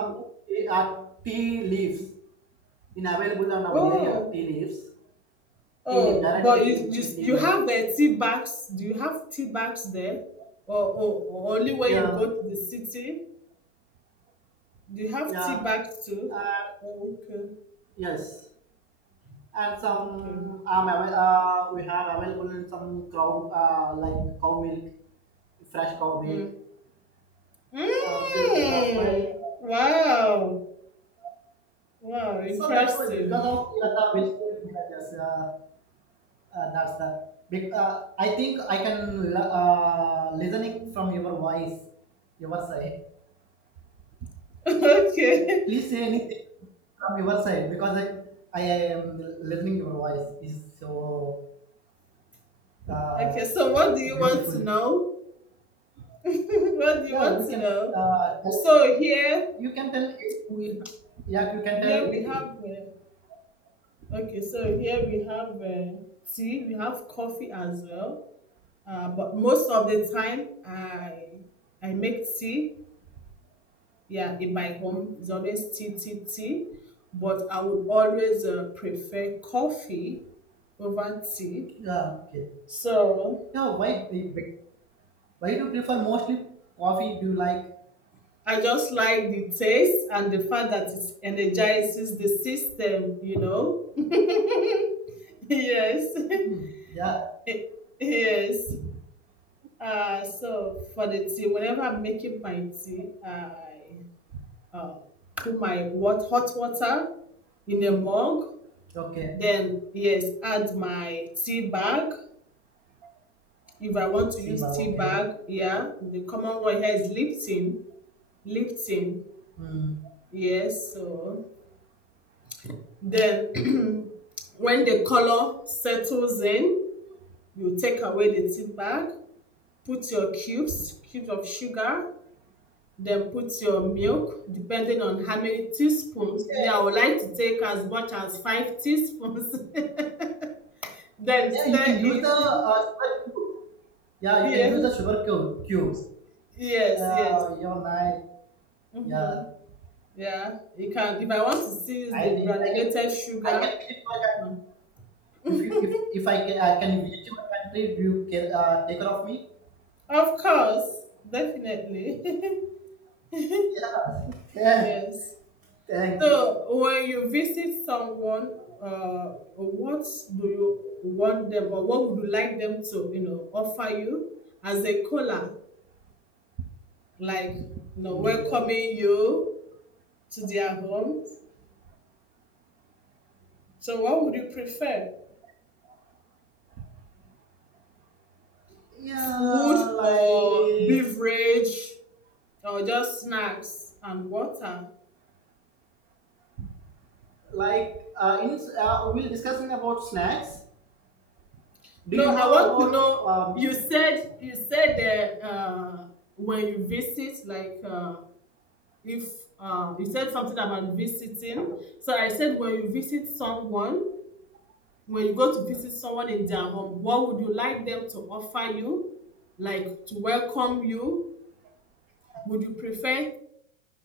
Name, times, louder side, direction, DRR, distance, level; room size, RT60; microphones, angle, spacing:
voice 1, 0.0-2.1 3.0-4.8 5.9-6.8 7.2-7.5 11.9-12.2 15.3-15.7 16.3-16.7 18.0-18.5 19.5-24.8 25.7-26.4 28.0-29.5 31.2-31.3 32.6-35.6 36.5-41.8 42.4-43.0 45.7-46.3 47.0-48.2 48.5-51.3 52.9-53.4 54.2-54.7 57.1-58.7 59.6-60.4 61.3-62.4 71.0-71.1 81.8-82.5 83.5-84.4 85.4-87.7 96.5-96.6 96.9-97.3 98.7-98.9 104.3-104.4 108.9-109.3 114.5-115.2 119.6-120.0 136.5-136.8 141.5-143.5 144.2-146.0 147.0-148.2 149.0-149.5 152.1-152.8 153.4-154.4 155.5-159.4 163.7-165.0 165.9-166.3 177.5-177.6 178.1-178.6 188.9-191.0 196.6-196.7 197.5-200.6 202.1-203.6 222.3-222.4, right 5 dB, 20° right, 4 dB, 0.5 m, -27 dB
voice 2, 3.7-4.3 5.8-10.2 10.7-13.2 14.9-16.3 16.8-17.5 19.9-20.5 26.2-26.5 27.7-29.3 29.6-30.6 32.0-33.4 44.6-45.6 53.1-55.0 56.2-57.9 58.6-59.4 60.5-60.8 61.8-62.9 64.1-66.0 66.3-68.1 68.9-71.4 71.8-72.6 74.1-76.6 77.1-80.2 80.8-81.7 82.7-83.4 88.5-94.9 95.5-96.4 97.5-97.6 98.0-98.6 99.8-104.0 104.7-104.9 105.4-107.1 107.7-108.4 109.3-112.1 113.8-117.7 118.4-119.2 120.3-121.4 122.6-122.7 123.0-124.1 124.5-126.7 127.5-129.0 129.9-132.0 133.0-134.2 134.5-140.3 140.8-142.5 144.4-144.8 146.6-147.4 148.9-149.4 150.1-153.7 154.4-154.5 155.4-156.0 160.1-160.8 161.2-162.5 163.3-163.7 164.8-165.0 166.2-174.2 174.6-175.5 177.2-177.5 178.0-179.4 180.3-181.1 183.8-185.1 189.4-191.9 192.6-193.7 194.0-194.8 202.1-203.2 203.5-206.0 206.4-208.2 209.0-209.2 209.6-211.8 212.1-214.0 215.1-219.0 219.6-221.2 222.4-223.4, equal, 5° right, 1 dB, 1.4 m, -26 dB
9.7 x 5.8 x 2.3 m, 0.66 s
hypercardioid pair, 115°, 42 cm